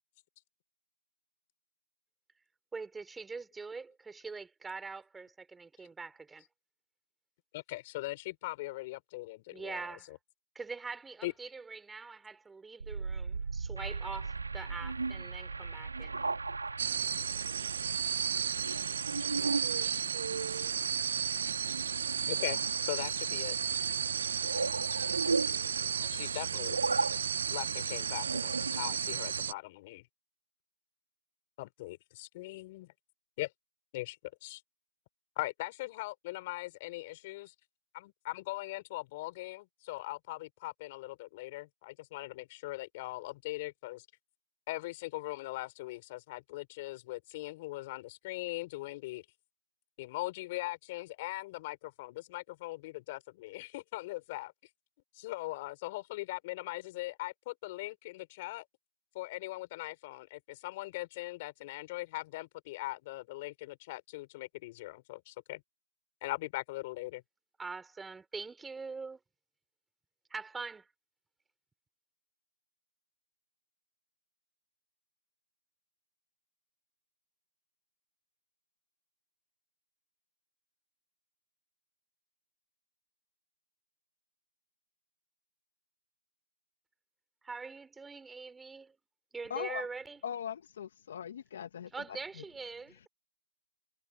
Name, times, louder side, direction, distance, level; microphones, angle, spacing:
voice 1, 2.7-6.4 9.5-10.1 10.5-16.2 67.6-69.2 70.3-70.9 87.4-88.9 89.3-90.2 91.9-93.1, right 4 dB, 5° right, 4.6 m, -43 dB
voice 2, 7.5-10.2 11.2-11.3 22.3-23.6 25.8-26.8 27.5-30.1 31.6-32.9 33.4-33.5 33.9-34.6 35.4-37.5 37.9-44.1 44.7-49.2 50.0-54.5 55.1-58.6 59.1-65.6 66.2-67.2, left 19 dB, 20° left, 4.5 m, -40 dB
sound 1, 12.8-22.8 23.1-23.8, right 4 dB, 65° right, 5.0 m, -43 dB
sound 2, 13.8-29.4, right 3 dB, 80° right, 4.9 m, -38 dB
sound 3, 16.8-29.5, right 8 dB, 40° right, 1.4 m, -33 dB
voice 3, 89.5-89.9 90.2-91.9, left 8 dB, 35° left, 1.7 m, -39 dB
hypercardioid pair, 165°, 0 cm